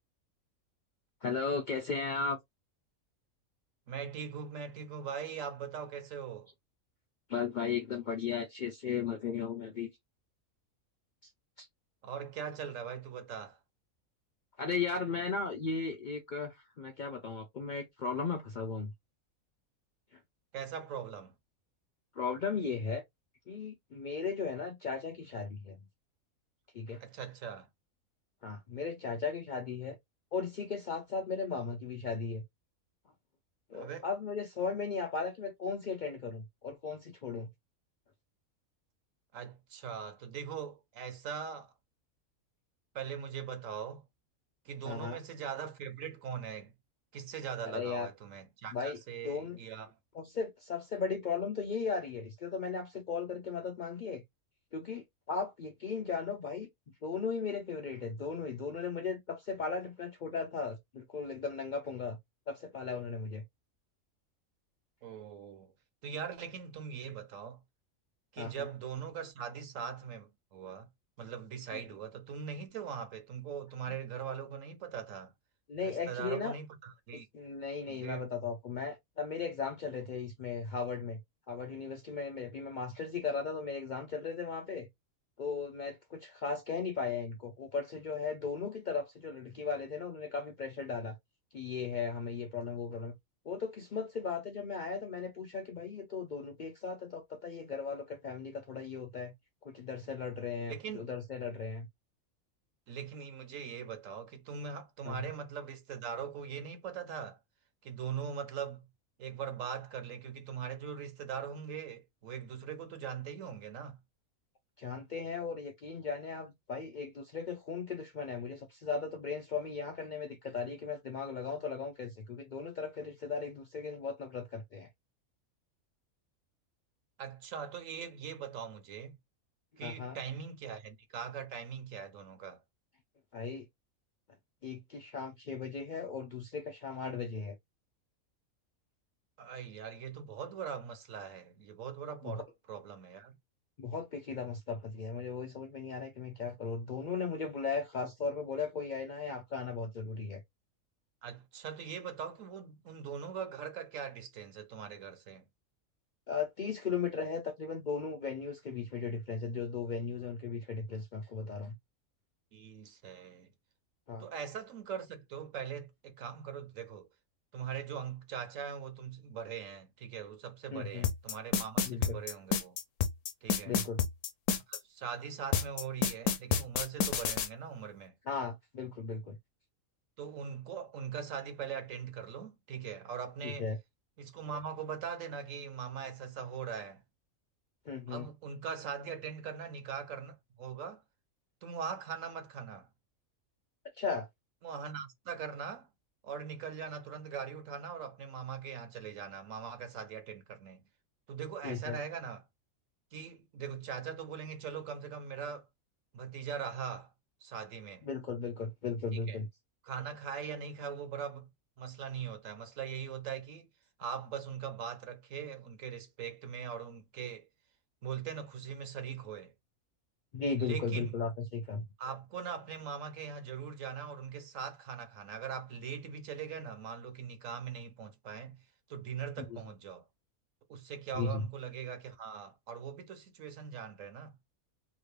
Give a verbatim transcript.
Hello, कैसे हैं आप। मैं ठीक हूँ मैं ठीक हूँ भाई। आप बताओ कैसे हो। बस भाई एकदम बढ़िया, अच्छे से मजे में हूँ मैं भी। और क्या चल रहा है भाई, तू बता। अरे यार, मैं ना ये एक मैं क्या बताऊँ आपको, मैं एक प्रॉब्लम में फंसा हुआ हूँ। कैसा प्रॉब्लम। प्रॉब्लम ये है कि मेरे जो है ना चाचा की शादी है। ठीक है। अच्छा अच्छा। हाँ, मेरे चाचा की शादी है। और इसी के साथ साथ मेरे मामा की भी शादी है। तो अबे अब मुझे समझ में नहीं आ पा रहा कि मैं कौन सी अटेंड करूँ और कौन सी छोड़ूं। अच्छा तो देखो, ऐसा, पहले मुझे बताओ कि हाँ दोनों में हाँ। से ज्यादा फेवरेट कौन है। किससे ज्यादा अरे लगाव है यार, तुम्हें, चाचा भाई से दोन या। सबसे सबसे बड़ी प्रॉब्लम तो यही आ रही है, इसलिए तो मैंने आपसे कॉल करके मदद मांगी है, क्योंकि आप यकीन जानो भाई, दोनों ही मेरे फेवरेट है। दोनों ही दोनों ने मुझे तब से पाला जब मैं छोटा था, बिल्कुल एकदम नंगा पुंगा। तब से पाला है उन्होंने मुझे। ओ, तो यार लेकिन तुम ये बताओ कि हाँ हाँ। जब दोनों का शादी साथ में हुआ, मतलब डिसाइड हुआ, तो तुम नहीं थे वहां पे, तुमको तुम्हारे घर वालों को नहीं पता था, नहीं एक्चुअली रिश्तेदारों को ना, नहीं पता था कि नहीं नहीं, मैं डेट। बताता हूँ आपको। मैं तब मेरे एग्जाम चल रहे थे इसमें हार्वर्ड में। हार्वर्ड यूनिवर्सिटी में मैं- अभी मैं मास्टर्स ही कर रहा था, तो मेरे एग्जाम चल रहे थे वहां पे। तो मैं कुछ खास कह नहीं पाया इनको। ऊपर से जो है दोनों की तरफ से जो लड़की वाले थे ना, उन्होंने काफी प्रेशर डाला कि ये है, हमें ये प्रॉब्लम वो प्रॉब्लम। वो तो किस्मत से बात है, जब मैं आया तो मैंने पूछा कि भाई ये तो दोनों के एक साथ है, तो अब पता ही है घर वालों के फैमिली का थोड़ा ये होता है। कुछ इधर से लड़ रहे हैं, कुछ लेकिन उधर से लड़ रहे हैं। लेकिन ये मुझे ये बताओ कि तुम तुम्हारे हाँ मतलब रिश्तेदारों को ये नहीं पता था कि दोनों मतलब एक बार बात कर ले, क्योंकि तुम्हारे जो रिश्तेदार होंगे वो एक दूसरे को तो जानते ही होंगे ना। जानते हैं, और यकीन जाने आप भाई, एक दूसरे के खून के दुश्मन है। मुझे सबसे ज्यादा तो ब्रेन स्टॉर्मिंग यहाँ करने में दिक्कत आ रही है कि मैं दिमाग लगाऊं तो लगाऊं कैसे, क्योंकि दोनों तरफ के रिश्तेदार एक दूसरे के बहुत नफरत करते हैं। अच्छा तो ये ये बताओ मुझे हाँ कि हाँ। टाइमिंग क्या है, निकाह का टाइमिंग क्या है दोनों का। भाई, एक की शाम छह बजे है और दूसरे का शाम आठ बजे है। आई यार, ये तो बहुत बड़ा मसला है, ये बहुत बड़ा बहुत प्रॉब्लम है यार। बहुत पेचीदा मसला फंस गया है। मुझे वही समझ में नहीं आ रहा है कि मैं क्या करूँ। दोनों ने मुझे बुलाया, खास तौर पे बोला कोई आना है, आपका आना बहुत जरूरी है। अच्छा तो ये बताओ कि वो उन दोनों का घर का क्या डिस्टेंस है तुम्हारे घर से। तीस किलोमीटर है तकरीबन, दोनों वेन्यूज के बीच में जो डिफरेंस है, जो दो वेन्यूज है उनके बीच का डिफरेंस मैं आपको बता रहा हूँ। तीस है। तो हाँ ऐसा तुम कर सकते हो, पहले एक काम करो, देखो तुम्हारे जो अंक चाचा हैं वो तुमसे बड़े हैं, ठीक है, वो सबसे हम्म बड़े हैं, हम्म। तुम्हारे मामा से भी बिल्कुल बड़े होंगे वो, ठीक है। बिल्कुल। मतलब शादी साथ में हो रही है लेकिन उम्र से तो बड़े होंगे ना, उम्र में। हाँ बिल्कुल बिल्कुल। तो उनको उनका शादी पहले अटेंड कर लो, ठीक है, और अपने ठीक है। इसको मामा को बता देना कि मामा ऐसा ऐसा हो रहा है। हम्म हम्म। अब उनका शादी अटेंड करना, निकाह करना होगा, तुम वहां खाना मत खाना, अच्छा। वहां नाश्ता करना और निकल जाना, तुरंत गाड़ी उठाना और अपने मामा के यहाँ चले जाना, मामा का शादी अटेंड करने। तो देखो ठीक ऐसा है। रहेगा ना कि देखो चाचा तो बोलेंगे चलो कम से कम मेरा भतीजा रहा शादी में, बिल्कुल बिल्कुल बिल्कुल ठीक है। बिल्कुल। खाना खाए या नहीं खाए वो बड़ा मसला नहीं होता है, मसला यही होता है कि आप बस उनका बात रखे, उनके रिस्पेक्ट में और उनके बोलते हैं ना खुशी में शरीक होए। जी बिल्कुल लेकिन बिल्कुल, आपने सही कहा। आपको ना अपने मामा के यहाँ जरूर जाना और उनके साथ खाना खाना, अगर आप लेट भी चले गए ना, मान लो कि निकाह में नहीं पहुंच पाए, तो डिनर तक जी पहुंच जाओ। तो उससे क्या जी होगा, जी। उनको लगेगा कि हाँ, और वो भी तो सिचुएशन जान रहे हैं ना।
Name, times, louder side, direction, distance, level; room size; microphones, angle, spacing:
voice 1, 1.2-2.4 7.3-9.9 11.2-11.3 11.6-11.7 14.6-18.9 20.1-20.2 22.2-23.0 23.5-25.8 26.7-27.0 28.4-30.0 30.3-32.4 33.7-37.5 44.9-45.2 47.6-48.1 48.7-49.6 50.1-54.2 54.7-56.7 57.0-62.2 62.5-63.4 68.4-68.7 71.7-71.8 75.7-76.6 77.1-81.2 81.5-84.9 85.4-91.2 91.5-93.2 93.5-99.3 99.6-101.9 105.0-105.3 114.8-124.9 129.8-130.2 133.3-133.7 134.6-137.6 142.2-142.4 143.8-150.4 156.3-161.8 164.1-164.3 170.7-171.1 171.9-172.2 173.6-174.0 178.3-179.4 183.4-183.8 187.9-188.3 194.0-194.3 201.6-202.0 208.0-209.5 220.3-221.8 229.4-229.6 231.1-231.5, left 5 dB, 85° left, 0.4 m, -36 dB
voice 2, 3.9-6.5 12.0-13.6 20.5-21.3 27.0-27.7 33.7-34.1 39.3-41.7 42.9-44.0 44.6-46.7 47.1-50.0 65.0-65.7 66.0-67.6 68.3-70.9 71.2-75.3 75.8-77.3 77.9-78.3 100.7-101.1 102.9-107.4 107.8-108.8 109.2-114.0 127.2-129.2 129.8-132.6 139.4-143.4 151.2-155.4 162.5-163.5 164.2-167.1 167.5-172.8 173.4-173.7 174.7-178.1 180.2-183.7 184.2-187.0 188.1-191.0 191.6-192.9 194.6-195.9 196.2-200.8 201.3-202.4 203.1-205.7 206.1-207.1 207.4-208.1 209.1-209.4 209.8-211.5 211.8-213.7 214.0-217.5 218.0-219.5 220.6-221.1 222.0-228.6 228.9-230.0 230.7-234.3, right 7 dB, 70° right, 1.1 m, -41 dB
sound 1, 171.0-174.8 175.5-177.5, left 7 dB, 70° left, 0.9 m, -29 dB
3.0 x 2.5 x 3.2 m
omnidirectional pair, 1.5 m